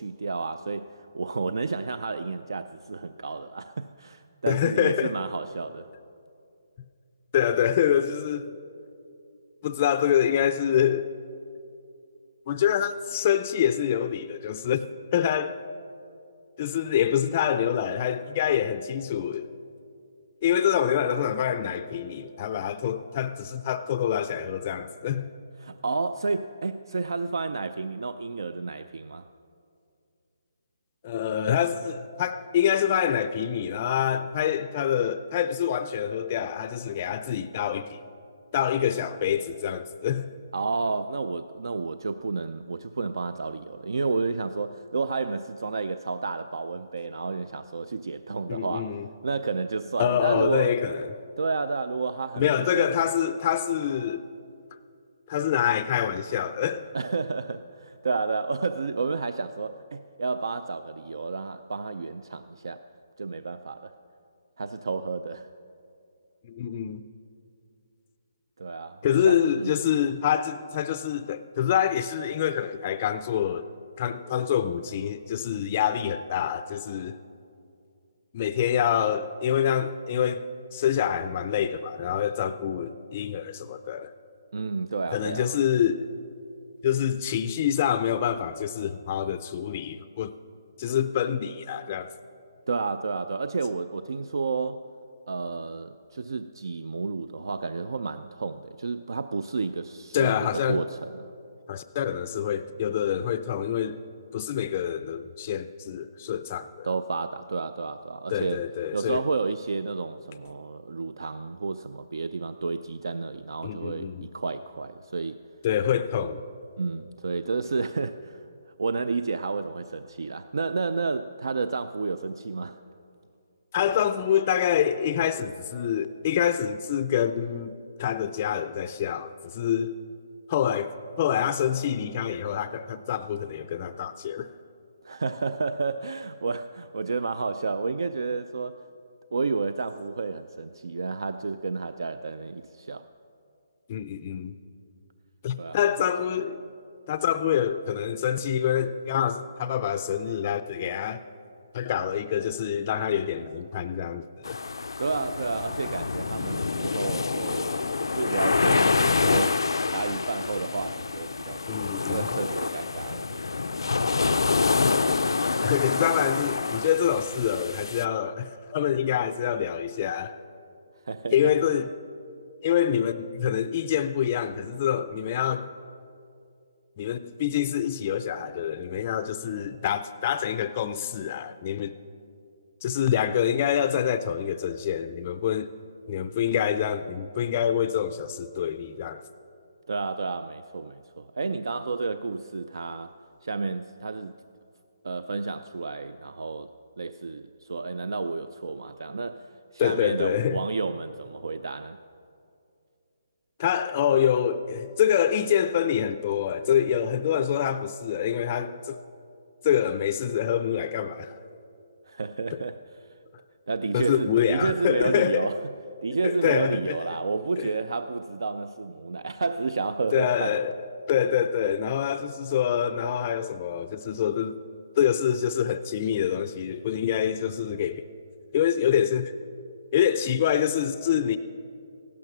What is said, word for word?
去掉啊，所以我我能想象它的营养价值是很高的啦，但是也是蛮好笑的。对啊，对，就是不知道这个应该是，我觉得他生气也是有理的，就是他就是也不是他的牛奶，他应该也很清楚，因为这种牛奶通常放在奶瓶里，他把它偷，他只是他偷偷拿起来喝这样子。哦，所以哎，所以他是放在奶瓶里，那种婴儿的奶瓶吗？呃，他是他应该是放在奶瓶里，然后他他的他也不是完全喝掉，他就是给他自己倒一瓶，倒一个小杯子这样子。哦，那我那我就不能我就不能帮他找理由了，因为我就想说，如果他原本是装在一个超大的保温杯，然后就想说去解冻的话，嗯、那可能就算了。哦，那也可能。对啊，对啊，如果他没有这个，他是他是他是拿来开玩笑的。对啊，对啊，我只是我们还想说，哎、欸，要帮他找个理由，让他帮他圆场一下，就没办法了。他是偷喝的。嗯嗯。对啊。可是就是他就他就是，可是他也是因为可能才刚做刚刚做母亲，就是压力很大，就是每天要因为那样因为生小孩蛮累的嘛，然后要照顾婴儿什么的。嗯，对啊。可能就是。就是情绪上没有办法，就是好好的处理，或就是分离啊，这样子。对啊，对啊，对啊，而且我我听说，呃，就是挤母乳的话，感觉会蛮痛的，就是它不是一个对啊，好像过程，好像可能是会有的人会痛，因为不是每个人的乳腺是顺畅的，都发达。对啊，对啊，对啊，而且有时候会有一些那种什么乳糖或什么别的地方堆积在那里，然后就会一块一块，嗯、所以对会痛。嗯，所以这是我能理解她为什么会生气啦。那那那她的丈夫有生气吗？她的丈夫大概一开始只是一开始是跟她的家人在笑，只是后来后来她生气离开以后，她她丈夫可能有跟她道歉。我我觉得蛮好笑，我应该觉得说，我以为丈夫会很生气，原来他就是跟他家人在那边一直笑。嗯嗯嗯。她丈夫，她丈夫有可能生气，因为刚好是她爸爸的生日，他给他，他搞了一个，就是让他有点难堪这样子。对啊，对啊，而且感觉他们做治疗茶余饭后的话题，嗯，真的特别尴尬。当然是，你觉得这种事哦，还是要他们应该还是要聊一下，因为这。因为你们可能意见不一样，可是这种你们要，你们毕竟是一起有小孩的人，你们要就是达达成一个共识啊！你们就是两个应该要站在同一个阵线，你们不能，你们不应该这样，你们不应该为这种小事对立这样子。对啊，对啊，没错，没错。哎，你刚刚说这个故事，它下面它是呃分享出来，然后类似说，哎，难道我有错吗？这样，那下面的网友们怎么回答呢？他哦有这个意见分离很多哎，这有很多人说他不是，因为他这这个人没事喝母奶干嘛？那的确是无聊，的确是没有理由，的确是没有理由啦。我不觉得他不知道那是母奶，他只是想要喝母奶。对对对对，然后他就是说，然后还有什么，就是说这这个是就是很亲密的东西，不应该就是给，因为有点是有点奇怪，就是是你。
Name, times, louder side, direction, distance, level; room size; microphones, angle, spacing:
voice 1, 0.0-5.9 25.6-29.2 40.5-49.0 49.2-50.7 51.4-52.9 56.9-62.8 63.2-63.9 64.6-65.5 68.6-69.7 84.5-85.6 92.7-94.8 95.3-101.3 106.8-108.6 108.9-115.4 116.8-118.4 118.8-122.8 135.0-138.8 139.3-143.1 145.6-146.1 155.0-159.6 159.9-161.8 162.1-163.4 171.1-171.6 189.9-193.2 193.4-194.4 195.0-202.0 212.1-212.8 213.7-215.6 216.0-220.6, right 4 dB, 80° right, 0.4 m, -31 dB
voice 2, 4.5-5.1 7.3-8.5 9.6-11.1 12.5-15.6 16.6-19.5 20.4-25.3 31.0-38.0 38.5-40.3 48.5-49.1 50.0-51.1 52.4-54.2 55.3-56.9 66.4-67.0 69.0-73.6 74.0-77.2 78.3-84.1 85.1-86.1 86.8-90.3 90.8-92.1 100.1-100.8 101.7-104.0 104.3-106.9 108.3-109.2 113.6-114.3 115.6-116.4 123.7-127.7 128.0-130.0 130.5-134.5 143.9-144.6 145.4-146.6 147.1-151.2 151.7-154.6 161.7-162.3 165.6-170.4 171.3-171.9 172.6-175.7 177.0-181.9 182.8-185.7 186.1-189.2 199.8-200.6 203.6-209.0 209.6-211.4 212.5-212.6 213.9-215.5 216.2-217.0 217.6-217.7 220.1-220.7 221.1-224.6 225.0-228.0 228.5-229.3 229.9-231.4, left 9 dB, 25° left, 0.4 m, -26 dB
sound 1, 154.5-168.0, left 4 dB, 90° left, 0.4 m, -26 dB
15.5 x 12.0 x 6.0 m
hypercardioid pair, 170°, 2 cm